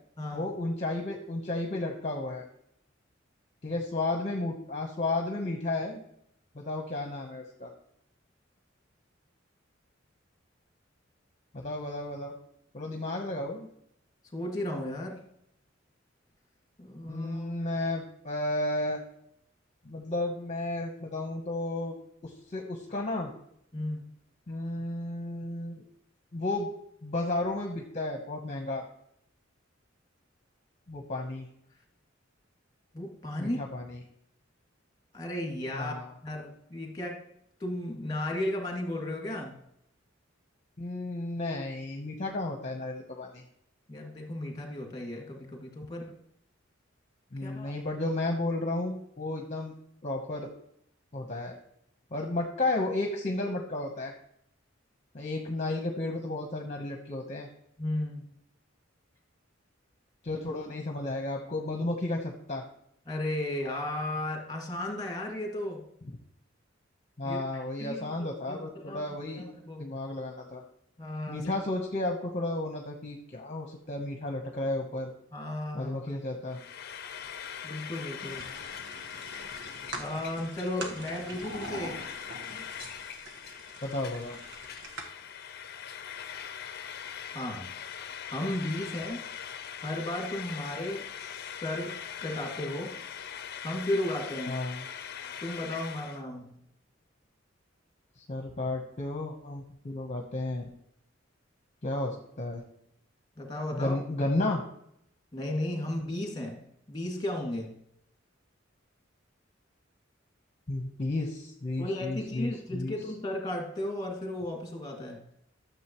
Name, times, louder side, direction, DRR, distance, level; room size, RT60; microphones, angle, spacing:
voice 1, 0.3-2.5 3.6-6.0 6.5-7.7 11.5-12.3 12.7-13.7 17.1-19.0 19.8-22.0 22.2-23.3 24.5-25.8 26.3-26.7 27.0-28.9 30.9-31.5 33.3-34.0 35.7-36.1 40.8-43.4 47.3-49.7 50.0-50.5 51.1-51.6 52.1-54.2 55.1-57.5 60.2-62.6 67.2-69.4 69.8-70.6 71.3-75.1 75.7-76.6 83.8-84.4 94.5-94.8 98.2-100.7 101.8-102.6 103.7-104.6 110.7-112.9, left 2 dB, 35° left, 2 dB, 1.0 m, -33 dB
voice 2, 14.3-15.2 16.8-17.5 23.7-24.0 32.9-33.6 35.1-36.0 36.2-37.3 37.6-39.6 43.9-46.2 47.4-47.7 57.8-58.3 63.1-65.9 67.2-67.4 67.8-68.6 68.9-69.9 71.0-71.4 75.3-76.0 77.6-78.5 79.9-82.1 87.3-87.7 88.3-89.2 89.8-93.0 93.6-94.6 95.4-96.5 103.4-104.0 105.3-107.8 111.8-115.2, left 1 dB, 20° left, 1 dB, 2.2 m, -34 dB
Frying (food), 76.5-96.2, left 8 dB, 55° left, 0.6 m, -42 dB
sound 1, 78.2-85.0, right 2 dB, 60° right, 1.4 m, -44 dB
13.5 x 7.2 x 3.0 m, 0.72 s
head